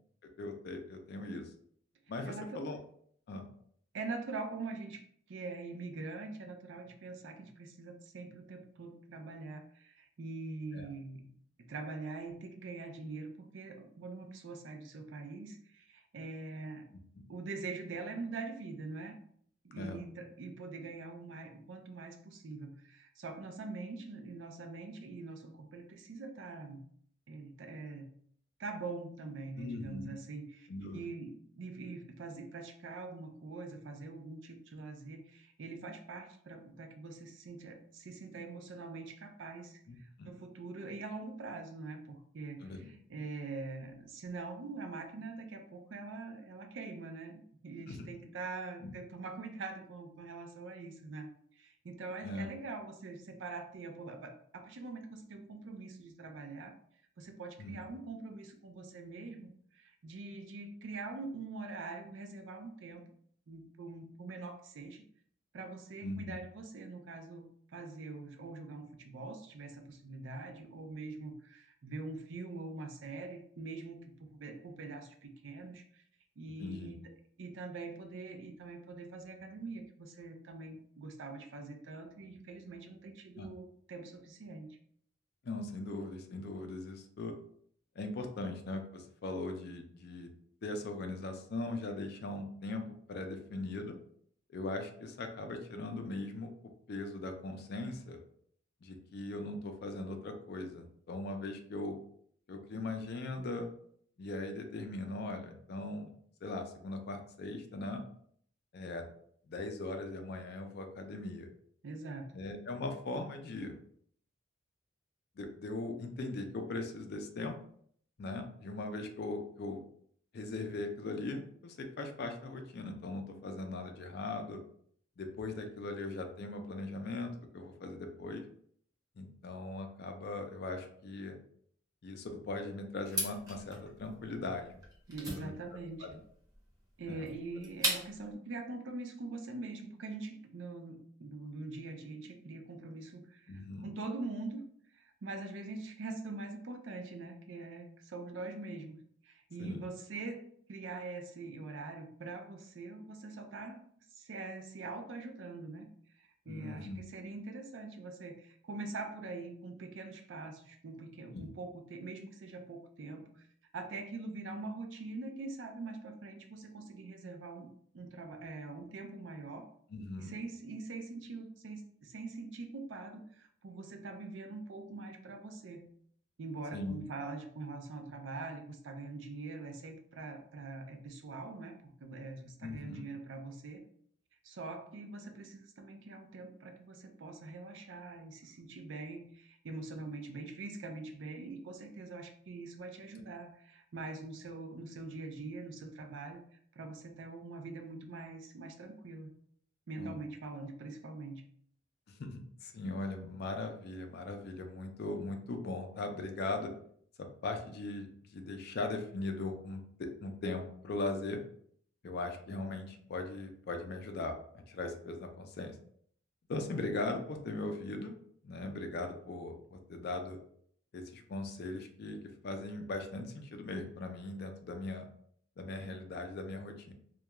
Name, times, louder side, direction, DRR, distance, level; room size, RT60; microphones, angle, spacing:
voice 1, 0.4-1.5 2.1-2.8 3.3-3.5 10.7-10.9 17.2-17.3 19.8-20.0 29.6-30.1 30.7-31.1 39.9-40.3 42.6-42.9 47.9-48.1 48.8-48.9 52.2-52.5 57.6-57.9 66.0-66.4 76.6-77.0 83.4-83.5 85.4-87.3 88.0-90.3 90.6-92.8 93.1-94.0 94.5-96.5 96.9-98.2 98.8-102.0 102.5-103.7 104.2-106.1 106.4-108.0 108.7-109.1 109.5-111.5 112.3-113.8 115.4-117.5 118.2-119.8 120.3-124.6 125.2-128.4 129.2-131.4 132.0-134.8 135.3-135.5 136.0-136.1 137.1-137.3 143.5-143.9 149.6-149.8 156.5-157.1 161.3-161.5 169.9-170.3 176.7-177.0 182.6-183.0 200.0-200.2 202.2-206.7 207.2-211.4 212.0-215.7 216.5-218.2 218.4-220.4 220.9-222.2 222.4-225.1 225.6-226.9, left 2 dB, 55° left, 5 dB, 0.4 m, -39 dB
voice 2, 2.3-2.7 3.9-5.0 5.3-11.3 11.7-16.9 17.3-19.2 19.6-26.8 27.3-28.1 28.6-30.7 30.9-56.7 57.2-63.0 63.5-65.0 65.5-76.0 76.4-77.0 77.4-84.8 111.8-112.4 135.1-136.2 137.0-144.6 144.9-148.9 149.2-150.4 150.7-153.8 154.1-155.9 156.2-163.5 163.7-169.6 170.2-175.8 176.4-183.9 184.4-196.4 196.8-199.3 199.9-201.4, right 3 dB, 70° right, 5 dB, 0.4 m, -44 dB
sound 1, 133.0-138.3, right 1 dB, 20° right, 0.7 m, -38 dB
2.3 x 2.2 x 2.9 m, 0.62 s
head